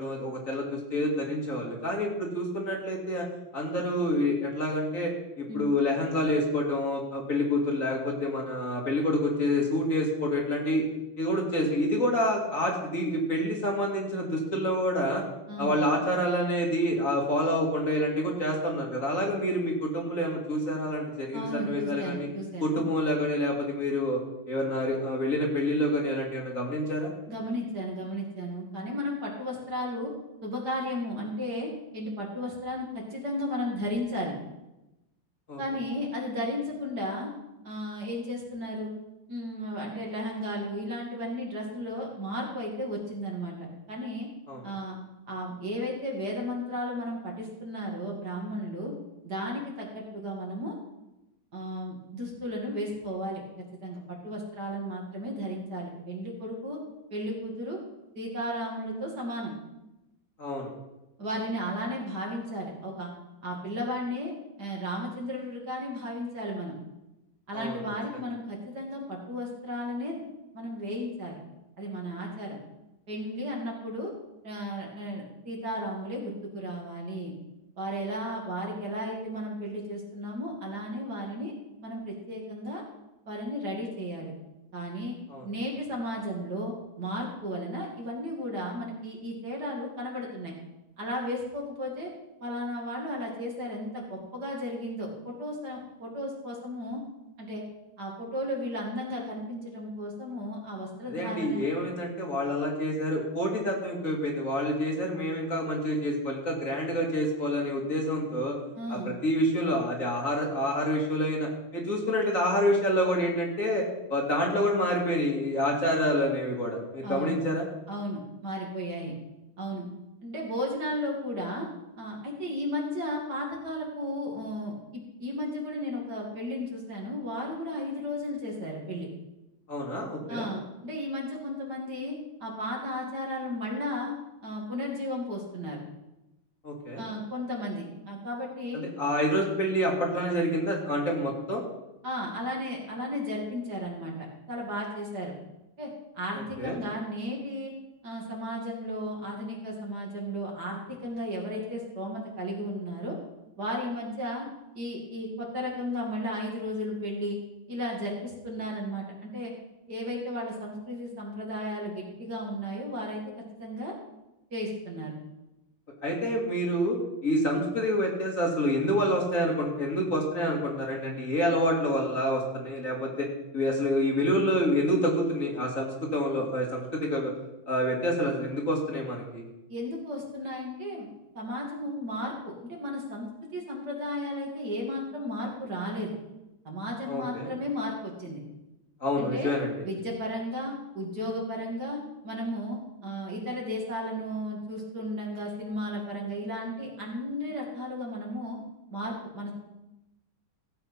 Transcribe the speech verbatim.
ఒక తెల్ల దుస్తు ఏదో ధరించేవాళ్ళు. కానీ ఇప్పుడు చూసుకున్నట్లయితే అందరూ ఎట్లాగంటే ఇప్పుడు హ్మ్. లెహెంగాలేసుకోవటం, ఆహ్, పెళ్లి కూతురు లేకపోతే మన పెళ్ళికొడుకొచ్చేసి సూట్ ఏసుకోవడం ఇట్లాంటియి ఇది గూడా వచ్చేసినియి. ఇది గూడా ఆచ్ దీనికి పెళ్లికి సంబంధించిన దుస్తుల్లో గూడా ఆహ్, వాళ్ళ హ్మ్. ఆచారాలనేది ఆహ్, ఫాలో అవ్వకుండా ఇలాంటివి కూడా చేస్తున్నారు కదా! అలాగే మీరు మీ కుటుంబంలో ఏమన్నా చూసారా? అలాంటి జరిగిన అవును. సన్నివేశాలు చూసాను. గాని, చూసాను. కుటుంబంలో గాని లేపోతే మీరు ఏమన్నా ఆహ్, వెళ్ళిన పెళ్ళిలో గాని అలాంటియేమన్నా గమనించారా? గమనిచ్చాను. గమనిచ్చాను. కానీ మనం పట్టు వస్త్రాలు శుభకార్యము అంటే ఏంటి పట్టు వస్త్రాన్ని ఖచ్చితంగా మనం ధరించాలి. ఓకే. కానీ అది ధరించకుండా ఆహ్, ఏం చేస్తున్నారు? హ్మ్. అంటే లెహంగాలు ఇలాంటివన్నీ డ్రెస్సుల్లో మార్పయితే వచ్చిందనమాట. కానీ అవును. ఆహ్, ఆహ్, ఏవైతే వేద మంత్రాలు మనం పఠిస్తున్నారో బ్రాహ్మణులు, దానికి తగ్గట్టుగా మనము ఆహ్, దుస్తులను వేసుకోవాలి ఖచ్చితంగా. పట్టు వస్త్రాలను మాత్రమే ధరించాలి. పెండ్లి కొడుకు, పెళ్లి కూతురు సీతారాములతో సమానం. అవును. వారిని అలానే భావించాలి. ఒక ఆ పిల్లవాడిని ఆహ్, రామచంద్రుడిగానే భావించాలి మనం. అలాంటి అవును. వారికి ఖచ్చితంగా. మనం ఖచ్చితంగా పట్టు వస్త్రాలనే మనం వేయించాలి. అది మన ఆచారం. పెండ్లి అన్నప్పుడు ఆహ్, ఆహ్, సీతారాములే గుర్తుకు రావాలి. వారెలా వారికెలా అయితే మనం పెళ్లి చేస్తున్నామో అలానే వారిని మనం ప్రత్యేకంగా వారిని రెడీ చేయాలి. కానీ అవును. నేటి సమాజంలో మార్పు వలన ఇవన్నీ గూడా మనకి ఈ తేడాలు కనబడుతున్నాయి. అలా వేసుకోకపోతే పలానా వాళ్ళు అలా చేశారు. ఎంత గొప్పగా జరిగిందో. ఫోటోస్ ఫోటోస్ కోసము అంటే ఆ ఫోటోలో వీళ్ళు అందంగా కనిపించడం కోసము ఆ అదే అండి. వస్త్రధారణ ఏమైందంటే వాళ్ళలా చేశారు. పోటీతత్వం ఎక్కువైపోయింది. వాళ్ళు చేశారు. మేమింకా మంచిగా చేసుకోవాలి. ఇంకా గ్రాండ్‌గా చేసుకోవాలనే ఉద్దేశంతో ఆ! ఆహ్, ప్రతి విషయంలో అది ఆహార ఆహార విషయంలో అయినా మీరు చూసుకున్నట్లయితే ఆహార విషయాల్లో గూడా ఏంటంటే ఆహ్, దాంట్లో గూడా మారిపోయినియి ఈ ఆచారాలనేవి గూడా. మీరు అవును. గమనించారా? అవును. మారిపోయాయి. అవును. అంటే భోజనాల్లో కూడా ఆహ్, అయితే ఈ మధ్య పాతకాలపు ఆహ్, ఇప్ ఈ మధ్య కూడా నేనొక పెళ్ళిని చూసాను. వారు కూడా ఐదు రోజులు చేశారు పెళ్లి. అవునా? ఓకే. ఆ! అంటే ఈ మధ్య కొంతమంది ఆ పాత ఆచారాలను మళ్ళా ఆహ్, పునర్జీవం పోస్తున్నారు. ఓకే. ఆ! కొంతమంది. ఆ! కాబట్టి అంటే ఆ ఐదు రోజుల పెళ్లి అప్పట్లోనే జరిగిందా? అంటే మొత్తం? ఆ! అలానే, అలానే జరిపించారనమాట. చాలా బా చేశారు. అంటే ఓకే. ఆర్థికంగా నేటి ఆహ్, సమాజంలో, ఆధునిక సమాజంలో ఆర్థికంగా ఎవరైతే స్తోమత కలిగి ఉన్నారో, వారు ఈ మధ్య ఈ, ఈ కొత్త రకంగా మళ్ళా ఐదు రోజులు పెళ్లి ఇలా జరిపిస్తున్నారనమాట. అంటే ఏవైతే వాళ్ళ సంస్కృతి, సంప్రదాయాలు గట్టిగా ఉన్నాయో వారైతే ఖచ్చితంగా చేయిస్తున్నారు. అయితే మీరు ఈ సాంస్కృతిక వ్యత్యాసాలు అసలు ఎందువల్ల వస్తాయనుకుం ఎందుకు వస్తున్నాయనుకుంటున్నారండి? అంటే ఏ అలవాట్ల వల్ల వస్తున్నాయి? లేపోతే ఇవి అసలు ఈ విలువలు ఎందుకు తగ్గుతున్నాయి? ఆ సంస్కృతంలో ఆహ్, సాంస్కృతిక ఆహ్, వ్యత్యాసాలు అసలు ఎందుకు వస్తున్నాయి మనకి? ఎందుకు వస్తున్నాయంటే, సమాజము మార్పు అంటే మన సంస్కృతి, సంప్రదాయాలైతే ఏమాత్రం మార్పు రాలేదు. సమాజం ఓకే. మాత్రమే మార్పొచ్చింది. అవును. అంటే నిజమేనండి. విద్య పరంగా, ఉద్యోగపరంగా మనము ఆహ్, ఇతర దేశాలను చూస్తుండంగా సినిమాల పరంగా ఇలాంటి అన్ని రకాలుగా మనము మార్పు మన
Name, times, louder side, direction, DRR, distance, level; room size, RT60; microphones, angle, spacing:
voice 1, 0.0-3.3 3.5-10.8 11.2-15.2 15.6-22.3 22.6-27.1 35.5-35.6 44.5-44.6 60.4-60.7 67.5-67.8 85.3-85.4 101.1-108.6 108.9-117.7 129.7-130.5 136.6-137.0 138.7-141.6 146.6-146.8 166.0-173.3 173.5-177.3 177.7-179.4 187.1-187.5 189.0-189.7, equal, 40° left, -1 dB, 2.5 m, -28 dB
voice 2, 15.5-15.8 21.3-22.9 27.3-30.1 30.4-34.3 35.6-37.3 37.6-38.9 39.3-44.3 44.6-45.0 45.3-48.9 49.2-50.7 51.5-53.4 53.8-56.8 57.1-57.8 58.1-59.5 61.2-63.1 63.4-64.3 64.6-66.7 67.5-70.2 70.5-71.4 71.8-72.6 73.1-74.1 74.4-77.3 77.8-81.5 81.8-82.8 83.3-84.3 84.7-85.2 85.4-90.5 91.0-92.1 92.4-97.0 97.4-97.6 98.0-101.7 108.8-109.1 117.0-117.4 117.9-119.1 119.6-119.9 120.2-121.7 122.0-124.7 125.2-129.1 130.3-134.1 134.4-135.8 137.0-138.8 142.0-145.3 145.8-147.7 148.0-153.2 153.6-154.5 154.7-157.4 157.7-159.5 159.9-163.2 163.6-163.9 164.5-165.1 179.7-181.1 181.3-186.1 186.6-188.4 189.2-189.5 189.8-198.6 198.9-199.5, equal, 50° right, -1 dB, 3.0 m, -34 dB
15.5 x 7.8 x 5.6 m, 0.95 s
omnidirectional pair, 2.2 m